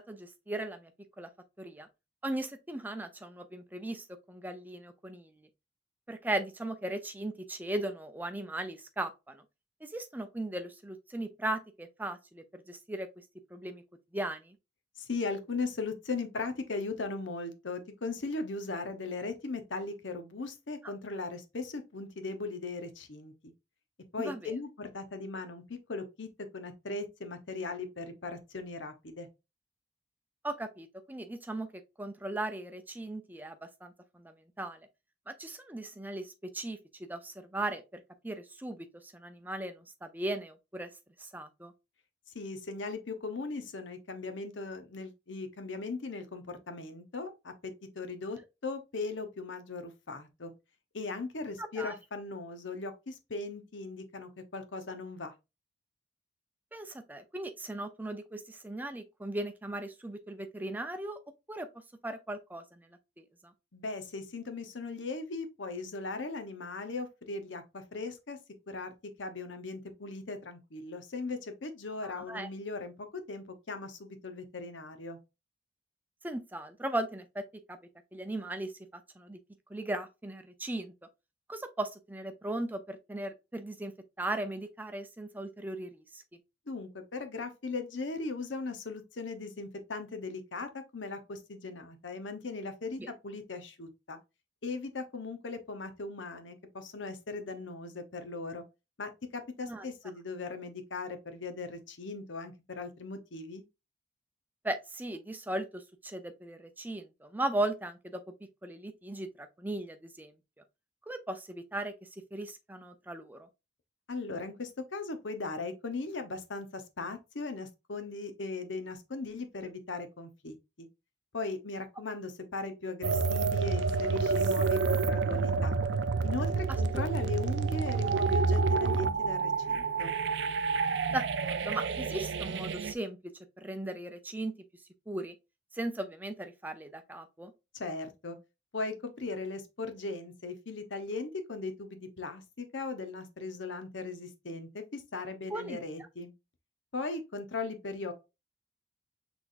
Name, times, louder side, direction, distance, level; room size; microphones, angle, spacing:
voice 1, 0.1-0.9 1.2-1.3 1.6-1.9 2.2-5.3 6.1-9.4 9.8-13.2 13.5-13.8 14.1-14.6 20.8-20.9 24.2-24.5 30.4-31.7 32.0-34.8 35.3-36.8 37.1-40.9 41.2-41.7 51.6-51.9 56.7-61.2 61.5-61.7 62.0-62.9 63.2-63.5 72.0-72.5 76.2-77.8 78.1-79.4 79.7-80.9 81.5-86.2 93.0-93.1 99.7-99.9 104.6-108.2 108.6-110.3 111.1-113.5 126.9-127.0 131.1-133.2 133.6-134.5 135.1-135.3 135.7-137.5 145.5-145.8, right 1 dB, 10° right, 0.5 m, -38 dB
voice 2, 15.0-23.5 24.1-29.3 42.3-50.5 50.9-55.3 63.7-68.4 68.7-68.9 69.2-75.2 86.7-94.2 94.6-98.6 99.0-103.6 114.1-120.9 121.3-125.8 126.2-130.1 137.7-138.4 138.7-146.3 146.9-148.1, left 3 dB, 85° left, 0.9 m, -38 dB
sound 1, 123.0-132.9, right 4 dB, 70° right, 0.4 m, -29 dB
6.1 x 3.4 x 2.5 m
head